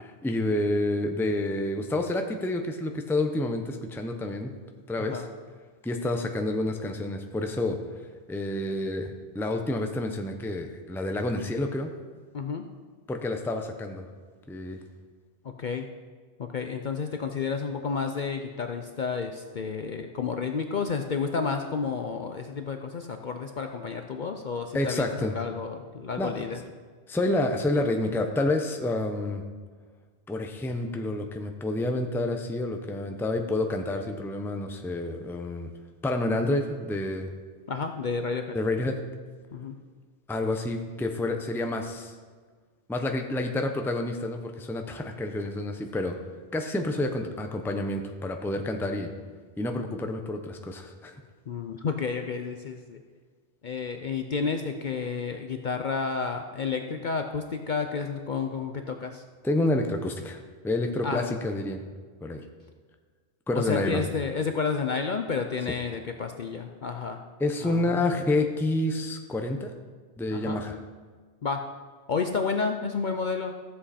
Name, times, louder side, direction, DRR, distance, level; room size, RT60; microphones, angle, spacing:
voice 1, 0.2-4.5 4.9-5.2 5.8-7.8 8.3-11.9 13.1-14.0 14.5-14.8 24.7-25.4 26.2-26.4 27.1-29.4 30.3-35.7 36.0-37.3 38.5-39.0 40.3-42.1 42.9-46.2 46.5-49.1 49.6-51.1 59.4-61.8 62.2-62.4 63.5-64.0 67.4-69.7 70.2-70.7, left 2 dB, 5° left, 4 dB, 0.6 m, -29 dB
voice 2, 12.3-12.6 15.6-15.9 16.4-26.6 37.7-38.6 39.5-39.8 51.5-53.0 53.6-59.2 61.0-61.2 63.5-67.2 67.6-68.0 70.3-70.6 71.4-71.6 72.1-73.5, left 5 dB, 50° left, 5 dB, 0.6 m, -31 dB
14.0 x 7.6 x 4.2 m, 1.5 s
omnidirectional pair, 1.2 m